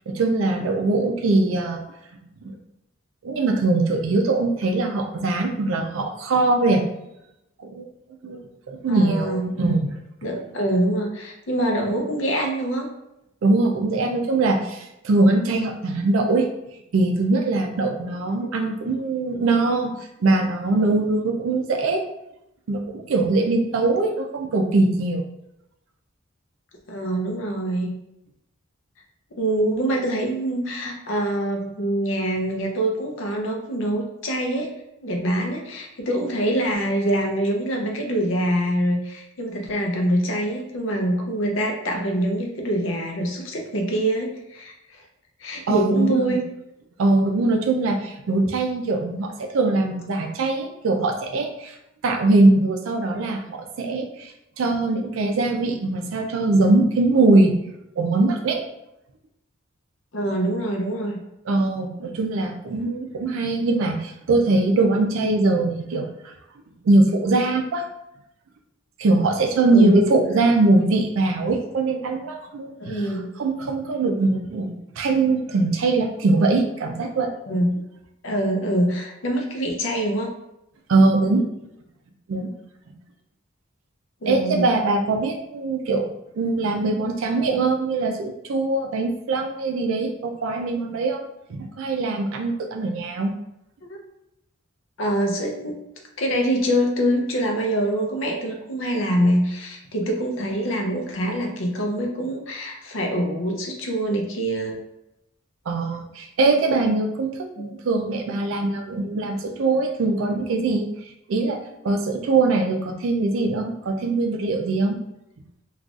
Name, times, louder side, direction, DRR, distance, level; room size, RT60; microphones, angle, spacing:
voice 1, 0.1-1.8 2.4-2.6 3.2-6.8 7.6-7.9 8.2-9.9 13.4-16.5 16.9-19.9 20.2-22.0 22.7-25.2 45.7-46.4 47.0-51.7 52.0-57.6 58.0-58.6 61.5-66.3 66.8-67.9 69.0-73.1 73.4-77.3 80.9-81.5 82.3-82.5 84.3-86.1 86.4-91.2 91.5-93.3 105.7-107.3 107.6-110.9 111.3-111.6 111.8-115.0, right 2 dB, 75° right, 3 dB, 0.4 m, -22 dB
voice 2, 8.9-9.5 10.2-12.9 26.9-27.9 29.3-34.7 35.0-44.7 45.4-46.4 60.1-61.2 69.6-70.0 72.8-73.3 77.5-77.8 78.2-80.3 84.2-84.7 93.8-94.0 95.0-95.8 96.2-104.8 107.6-107.7, right 1 dB, 65° left, 1 dB, 0.6 m, -24 dB
3.8 x 2.4 x 2.4 m, 0.85 s
head